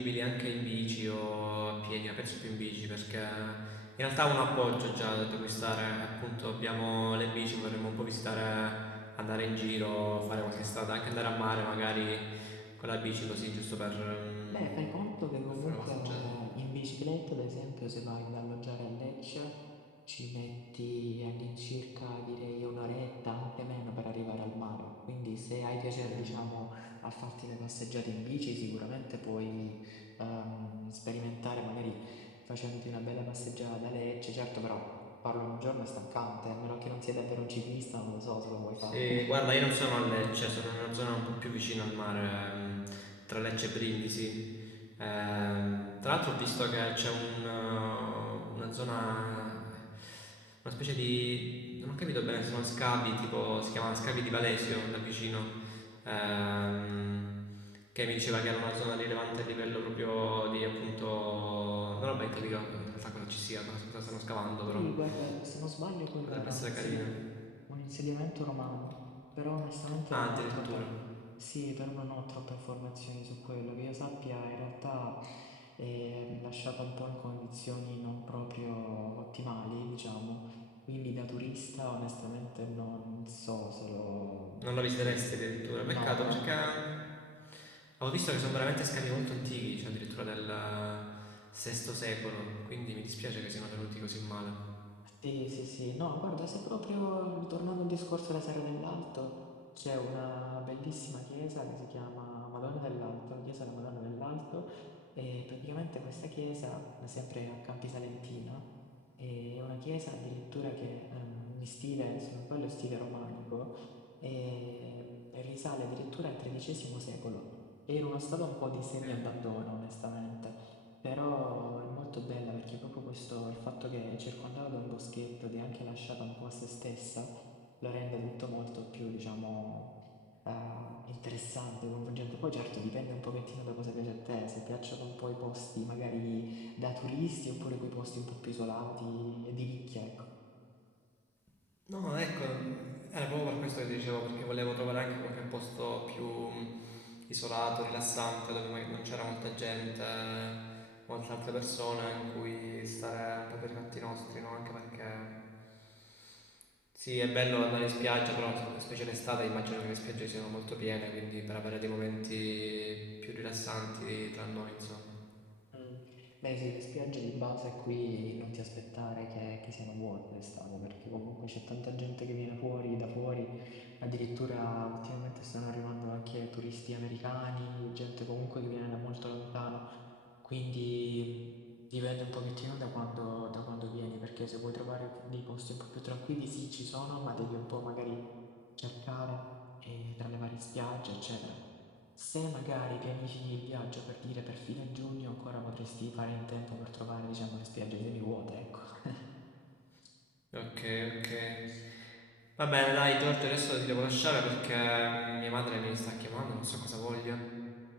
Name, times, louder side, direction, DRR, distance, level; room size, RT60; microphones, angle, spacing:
voice 1, 0.0-14.6 15.6-16.2 26.0-26.4 38.8-64.8 66.3-67.1 70.1-70.9 84.6-87.0 87.5-94.6 119.0-119.2 141.9-155.4 155.8-156.6 156.9-165.2 200.5-202.3 202.6-207.4, left 1 dB, 10° left, 1 dB, 0.9 m, -36 dB
voice 2, 14.5-19.5 20.1-34.8 35.2-39.3 64.0-64.1 64.7-67.1 67.7-69.0 69.4-70.8 71.4-80.6 80.9-84.7 85.0-85.2 85.8-86.4 95.2-99.3 99.7-104.9 105.2-108.6 109.2-113.9 114.2-117.4 117.9-120.8 121.0-127.4 127.8-129.9 130.5-140.3 165.7-180.0 180.4-181.5 181.9-188.2 188.8-189.4 189.8-191.6 192.2-199.3 201.7-201.8, left 3 dB, 85° left, 3 dB, 0.5 m, -40 dB
10.0 x 6.0 x 5.5 m, 2.2 s
head